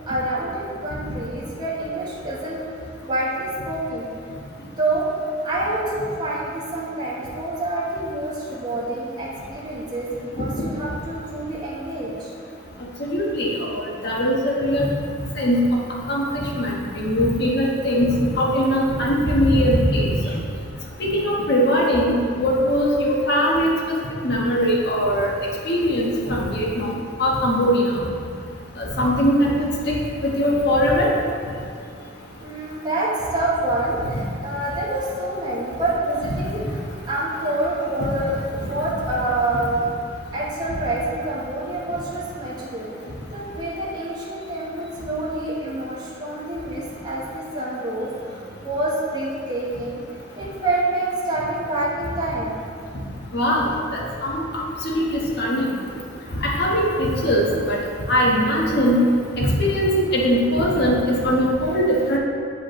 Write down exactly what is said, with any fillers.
around countries where English isn't widely spoken. Though I also find that sometimes those are the most rewarding experiences because you have to truly engage. Absolutely, uh, there is a real sense of accomplishment when you figure things out in an unfamiliar place. Speaking of rewarding, what was your favorite specific memory or experience from Vietnam or Cambodia? Uh, something that will stick with you forever? Mm, that's tough one. Uh, there were so many, but visiting Angkor for, for uh, at sunrise in Cambodia was just magical. The way the ancient temples slowly emerged from the mist as the sun rose was breathtaking. It felt like stepping back in time. Wow, that sounds absolutely stunning. I have in pictures, but I imagine experiencing it in person is on a whole different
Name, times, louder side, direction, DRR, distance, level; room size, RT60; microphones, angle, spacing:
voice 1, 0.1-2.6 3.0-4.1 4.4-5.1 5.4-10.1 10.4-12.3 32.4-36.6 37.1-39.9 40.3-42.9 43.3-50.0 50.3-52.5, right 2 dB, 20° right, -8 dB, 1.1 m, -27 dB
voice 2, 13.0-14.9 15.3-15.6 16.1-20.2 21.0-23.7 24.2-25.3 25.6-26.9 27.2-28.0 28.8-29.7 30.2-31.1 53.3-55.7 56.4-57.8 58.1-59.0 59.4-62.2, equal, 60° left, -3 dB, 1.2 m, -21 dB
8.2 x 5.1 x 3.1 m, 2.3 s
head